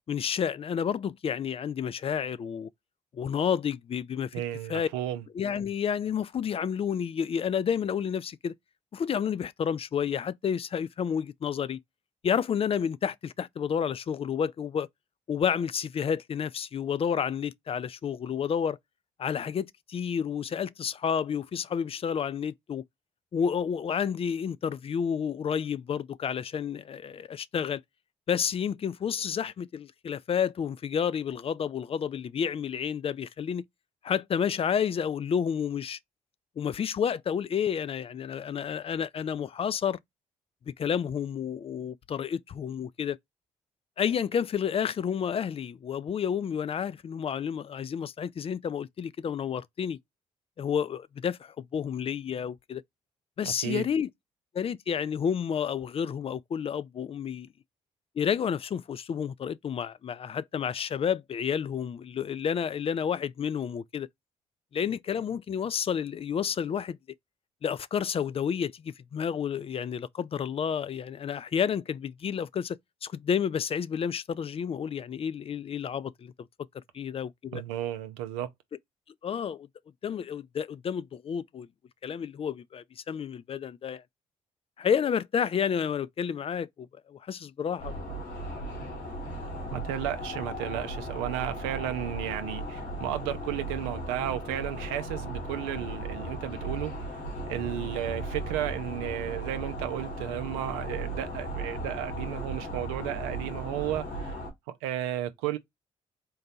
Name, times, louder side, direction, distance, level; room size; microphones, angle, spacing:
voice 1, 0.1-2.7 3.1-4.4 4.7-4.9 5.3-8.5 8.9-11.8 12.2-14.9 15.3-18.8 19.2-22.8 23.3-27.8 28.3-33.6 34.0-36.0 36.6-40.0 40.7-43.2 44.0-50.0 50.6-52.8 53.4-54.1 54.5-57.5 58.2-64.1 64.7-67.0 67.6-76.3 76.7-77.6 79.2-79.7 80.0-81.7 82.0-84.0 84.8-88.2, left 7 dB, 40° left, 0.3 m, -30 dB
voice 2, 4.3-5.2 53.6-53.8 77.5-78.5 89.7-104.3 104.7-105.6, right 12 dB, 90° right, 0.5 m, -33 dB
sound 1, 87.8-104.5, right 1 dB, 85° left, 1.6 m, -36 dB
3.9 x 2.2 x 4.0 m
hypercardioid pair, 50°, 15 cm